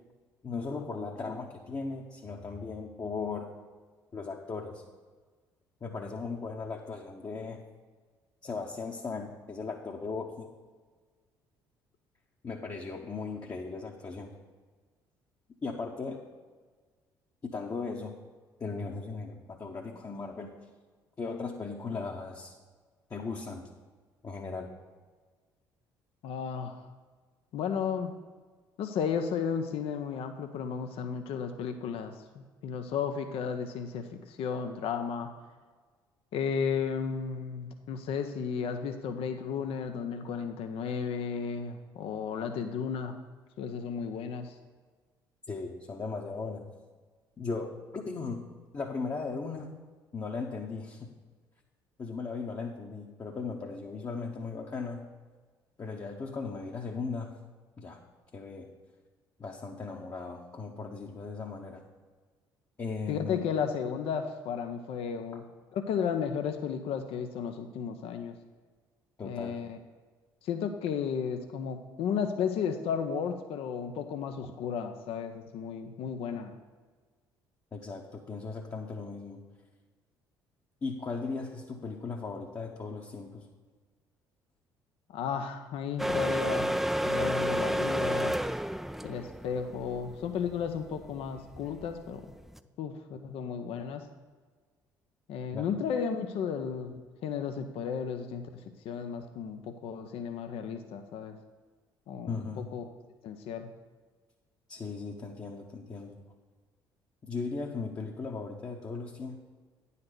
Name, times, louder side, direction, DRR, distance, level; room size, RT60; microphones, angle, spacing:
voice 1, 0.4-3.5 4.1-4.8 5.8-7.6 8.4-10.5 12.4-14.3 15.6-16.2 17.4-18.2 18.6-20.6 21.2-22.6 23.1-23.7 24.2-24.7 45.5-46.7 47.4-48.5 48.7-49.8 50.1-51.1 52.0-55.1 55.8-57.4 57.8-58.0 58.3-58.7 59.4-61.8 62.8-63.5 65.3-65.4 69.2-69.6 74.4-74.5 77.7-79.4 80.8-83.5 95.5-95.7 102.3-102.7 104.7-106.2 107.2-109.4, left 4 dB, 35° left, -1 dB, 0.9 m, -37 dB
voice 2, 26.2-26.8 27.5-28.1 28.8-35.3 36.3-43.2 43.6-44.6 63.1-65.4 65.7-68.4 69.2-69.8 70.4-76.6 85.1-88.4 89.0-92.2 92.8-94.1 95.3-96.9 97.2-101.4 102.1-102.8 103.2-103.7, left 7 dB, 60° left, 6 dB, 0.6 m, -34 dB
sound 1, 86.0-92.6, right 1 dB, 5° right, 0.3 m, -31 dB
9.5 x 4.1 x 6.7 m, 1.4 s
hypercardioid pair, 55°, 11 cm